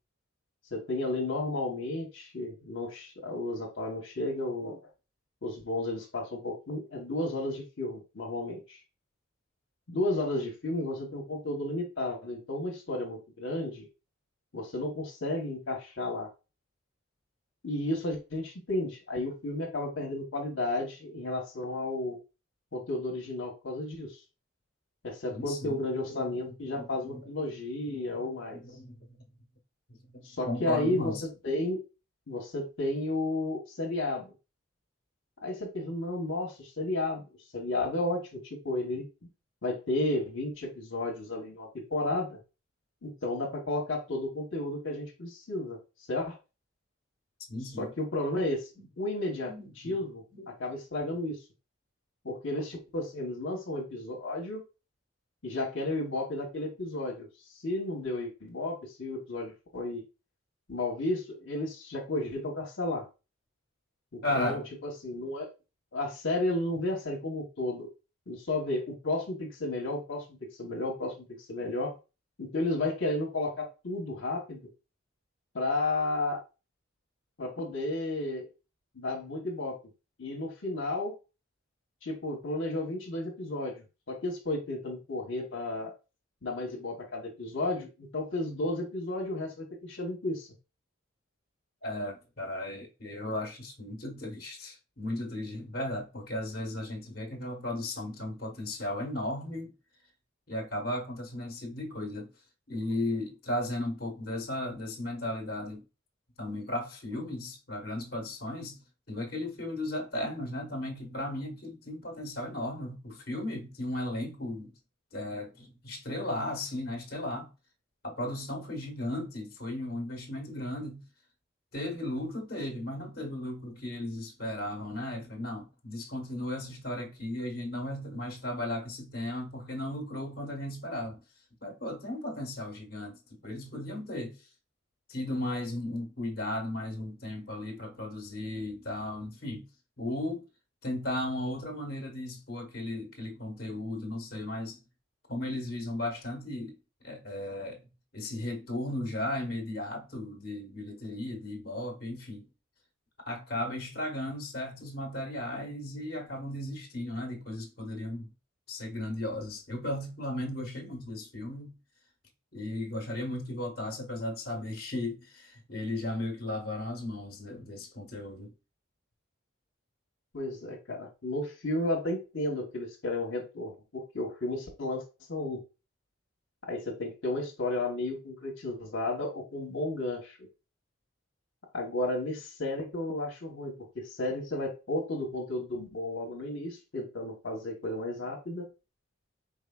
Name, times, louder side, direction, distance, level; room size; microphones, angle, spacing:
voice 1, 0.7-4.8 5.4-8.8 9.9-13.9 14.5-16.3 17.6-22.2 22.7-24.2 25.0-28.6 30.2-31.8 32.3-34.3 35.4-37.2 37.5-39.1 39.6-42.4 43.0-45.8 46.1-46.4 47.8-48.7 49.0-50.2 50.6-51.4 52.2-54.6 55.4-60.0 60.7-63.1 64.1-65.5 65.9-67.9 68.3-71.9 72.4-74.6 75.5-76.4 77.4-78.5 78.9-79.8 80.2-81.1 82.0-85.9 86.4-90.5 170.3-175.0 175.3-175.6 176.6-180.4 181.7-188.7, left 2 dB, 70° left, 1.0 m, -33 dB
voice 2, 25.3-27.5 27.9-29.2 30.1-31.2 47.5-47.9 48.7-48.8 49.4-49.9 50.3-50.5 64.2-64.7 91.8-99.7 100.5-102.3 102.7-105.8 106.4-108.8 109.1-114.7 115.1-117.5 118.0-121.0 121.7-131.2 131.6-134.4 135.1-139.7 140.0-140.4 140.8-144.8 145.3-146.8 147.0-147.8 148.1-152.5 153.2-158.3 158.7-161.7 162.5-168.5, left 1 dB, 50° left, 1.2 m, -36 dB
4.8 x 3.8 x 2.3 m
head